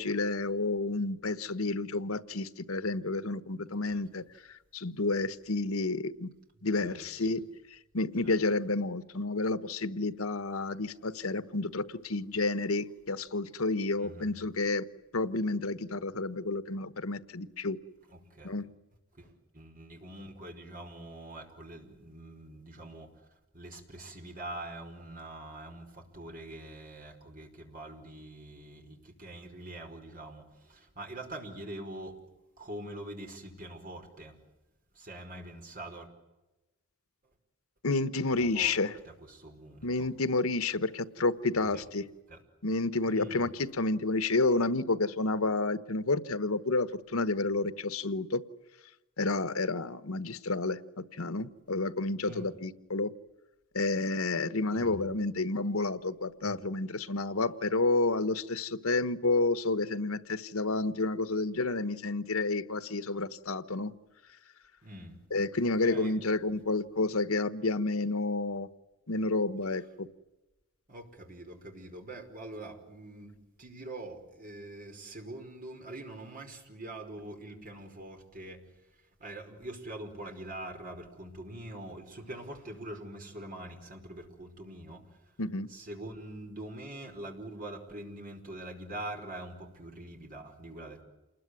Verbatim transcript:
o un pezzo di Lucio Battisti, per esempio, che sono completamente su due stili diversi, mi, mi piacerebbe molto, no? Avere la possibilità di spaziare appunto tra tutti i generi che ascolto io. Penso che probabilmente la chitarra sarebbe quello che me lo permette di più. Ok, no? Quindi comunque diciamo, ecco, le, diciamo l'espressività è, una, è un fattore che, ecco, che, che valuti, che, che è in rilievo, diciamo. Ma in realtà mi chiedevo come lo vedessi il pianoforte, se hai mai pensato Mi intimorisce, a questo punto. mi intimorisce perché ha troppi tasti. Mi intimori- a primo acchito mi intimorisce. Io ho un amico che suonava il pianoforte e aveva pure la fortuna di avere l'orecchio assoluto. Era, era magistrale al piano, aveva cominciato da piccolo e rimanevo veramente imbambolato a guardarlo mentre suonava, però allo stesso tempo so che se mi mettessi davanti una cosa del genere mi sentirei quasi sovrastato, no? Mm, E quindi magari ok. cominciare con qualcosa che abbia meno, meno roba, ecco. Ho capito, ho capito. Beh, allora, mh, ti dirò, eh, secondo me, allora, io non ho mai studiato il pianoforte. Allora, io ho studiato un po' la chitarra per conto mio, sul pianoforte pure ci ho messo le mani, sempre per conto mio. Mhm. Secondo me la curva d'apprendimento della chitarra è un po' più ripida di quella del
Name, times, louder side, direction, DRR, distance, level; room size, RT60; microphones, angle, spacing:
voice 1, 0.0-6.3 6.6-7.4 7.7-14.9 15.1-17.8 18.4-18.7 37.8-39.0 39.8-42.0 42.6-48.4 49.2-53.1 53.7-63.9 65.3-68.7 69.1-70.1 85.4-85.7, left 3 dB, 85° left, 12 dB, 1.2 m, -30 dB
voice 2, 6.6-7.3 8.2-8.3 14.0-14.3 18.1-18.5 19.2-19.3 19.5-23.1 23.5-32.2 32.6-34.3 35.0-36.1 38.3-38.7 39.2-40.1 41.6-41.8 42.3-42.4 43.1-43.5 52.3-52.5 54.7-55.1 56.4-56.6 64.8-65.2 65.6-66.3 70.9-78.6 79.2-85.0 85.7-91.0, right 1 dB, 40° right, 4 dB, 5.0 m, -44 dB
28.5 x 21.0 x 9.7 m, 1.1 s
head